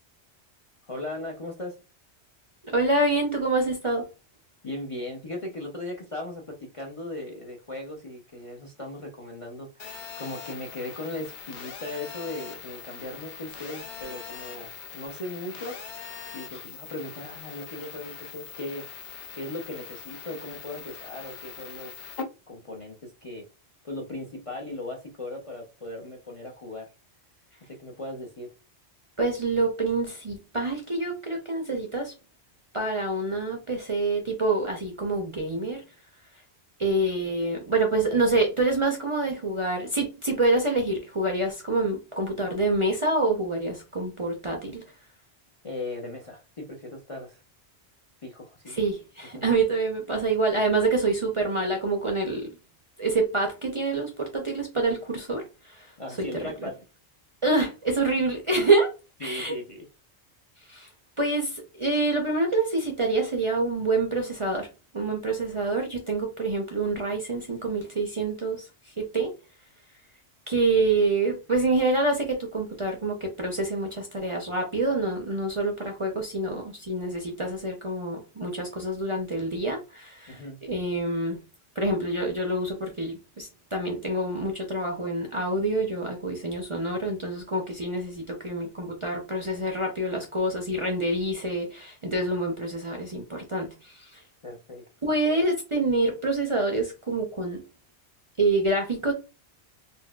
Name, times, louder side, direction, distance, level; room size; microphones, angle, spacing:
voice 1, 0.9-1.8 4.6-15.8 16.3-18.9 19.3-22.0 22.5-23.5 23.8-26.9 27.6-28.5 45.6-47.4 48.2-48.8 49.3-49.4 56.0-56.8 59.2-59.9 80.3-80.6 94.4-95.2, left 2 dB, 40° left, 0.5 m, -38 dB
voice 2, 2.7-4.1 29.2-32.1 32.7-35.8 36.8-44.8 48.7-52.5 53.0-55.9 56.4-56.7 57.4-58.9 59.2-59.5 60.7-60.9 61.2-64.7 64.9-68.7 69.0-69.3 70.5-81.4 81.8-94.2 95.0-97.6 98.4-99.1, right 2 dB, 35° right, 0.5 m, -26 dB
Telephone, 9.8-22.2, left 6 dB, 65° left, 0.8 m, -42 dB
4.0 x 2.1 x 2.3 m
omnidirectional pair, 1.1 m